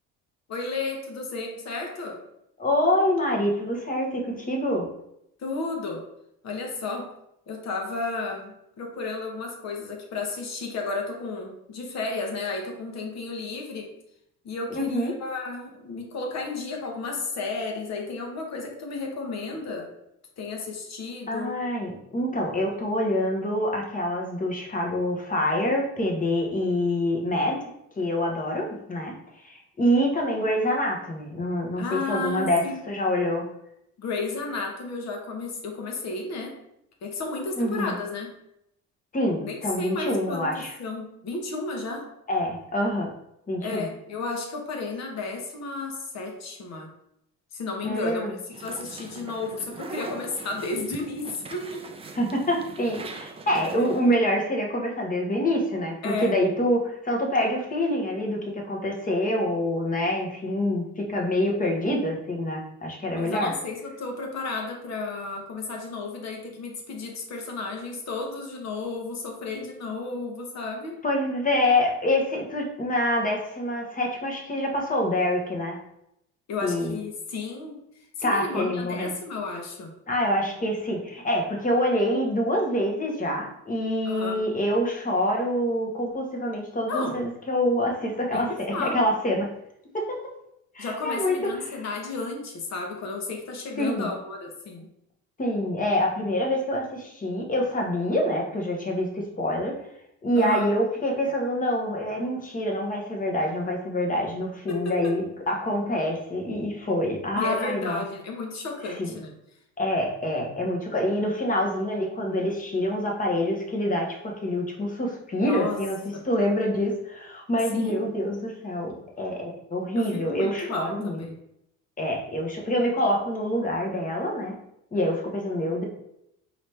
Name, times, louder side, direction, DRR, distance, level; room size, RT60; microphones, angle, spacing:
voice 1, 0.5-2.2 5.4-6.1 6.4-7.1 7.5-13.9 14.4-19.9 20.4-21.6 31.8-32.8 34.0-36.6 37.0-38.3 39.4-42.1 43.6-46.9 47.5-51.9 56.0-56.3 63.1-71.0 76.5-79.9 84.0-84.4 86.9-87.2 88.3-89.0 90.8-94.9 100.3-100.7 104.7-105.2 107.3-109.3 115.5-115.8 116.1-116.2 117.7-118.1 119.9-121.4, left 3 dB, 55° left, 1 dB, 1.1 m, -33 dB
voice 2, 2.6-4.9 14.7-15.1 21.3-27.7 28.0-33.4 37.6-37.9 39.1-40.7 42.3-43.1 43.5-43.9 47.8-48.3 52.2-63.5 71.0-75.8 76.6-76.9 78.2-79.1 80.1-89.5 89.9-90.2 90.7-91.4 91.7-91.8 93.8-94.1 95.4-99.7 100.2-108.0 109.0-109.1 109.8-121.2 122.0-124.5 124.9-125.8, left 1 dB, 25° left, 1 dB, 1.0 m, -26 dB
sound 1, 48.5-54.2, right 4 dB, 20° right, 0.4 m, -41 dB
4.2 x 3.0 x 3.3 m, 0.79 s
supercardioid pair, 95°, 33 cm